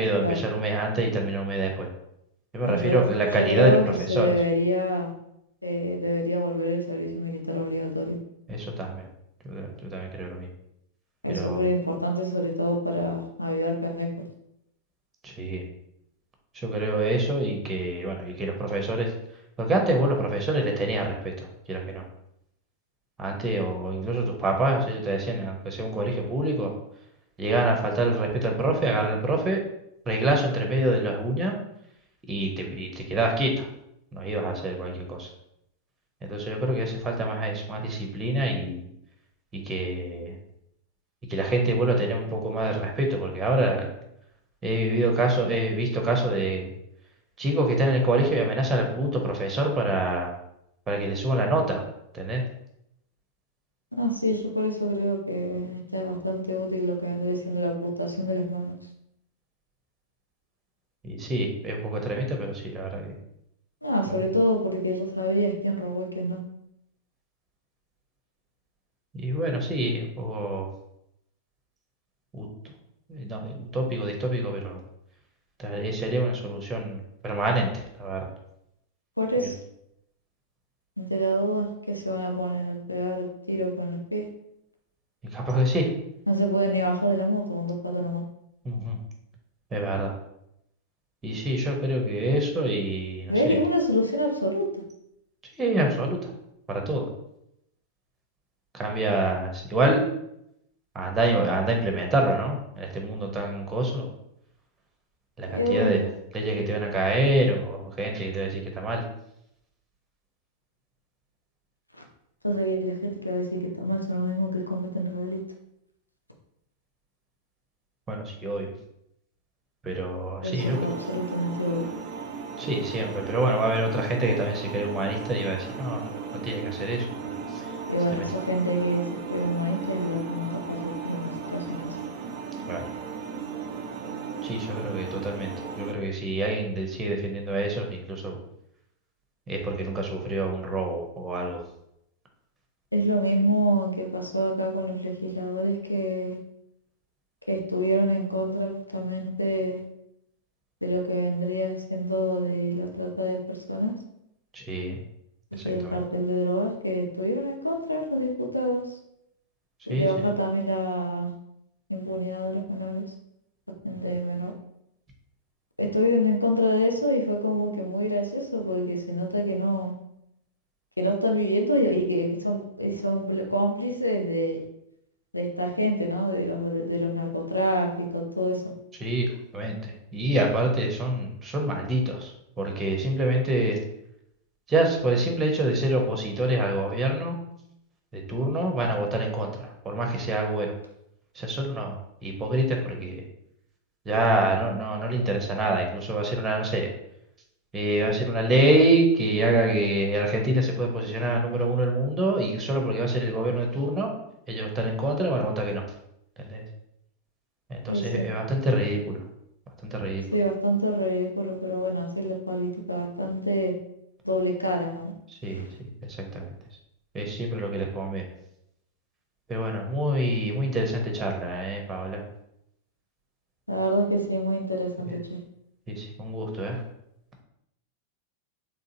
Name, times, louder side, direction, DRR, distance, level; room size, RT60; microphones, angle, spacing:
voice 1, 0.0-1.9 2.5-4.3 8.5-9.1 9.4-10.5 11.3-11.7 15.2-15.6 16.5-19.1 19.6-22.0 23.2-26.7 27.4-29.6 30.1-31.5 32.3-33.7 34.1-35.3 36.2-38.8 39.5-40.3 41.3-43.9 44.6-46.7 47.4-50.3 50.9-51.8 52.1-52.4 61.0-63.1 64.1-64.2 69.1-70.7 72.3-72.5 73.1-74.8 75.6-78.3 79.4-79.5 85.3-85.9 88.6-89.0 89.7-90.1 91.2-93.6 95.6-96.3 96.7-97.1 98.7-100.0 100.9-104.1 105.4-106.0 106.3-109.0 118.1-118.7 119.8-120.8 122.6-126.1 126.4-127.1 127.5-127.6 128.1-128.2 132.7-132.8 134.4-138.4 139.5-141.6 154.5-155.0 155.5-156.0 159.9-160.1 179.0-183.8 184.7-187.4 188.1-190.7 191.3-193.2 194.0-196.9 197.7-204.1 204.5-205.8 206.4-206.6 207.7-209.2 209.8-210.2 215.3-216.6 217.1-218.3 219.5-222.2 225.1-225.2 225.9-226.8, right 1 dB, 20° right, 2 dB, 1.0 m, -26 dB
voice 2, 2.6-3.0 3.4-5.1 5.6-8.1 11.2-14.1 54.0-58.7 63.8-66.4 79.2-79.6 81.0-84.2 86.3-88.2 93.3-94.7 105.5-106.0 112.4-115.4 120.4-121.9 127.9-129.0 129.3-131.9 142.9-146.4 147.5-149.8 150.8-153.4 153.7-153.9 155.6-158.8 159.9-161.3 161.9-163.0 163.8-164.5 165.8-169.9 171.0-174.6 175.3-178.6 207.9-208.3 210.3-213.7 214.2-215.1 215.5-215.6 223.7-225.1, equal, 85° left, 3 dB, 0.6 m, -26 dB
sound 1, 120.6-135.9, right 6 dB, 45° right, 0.4 m, -36 dB
3.9 x 3.4 x 2.8 m, 0.77 s
figure-of-eight pair, 90°, 0 cm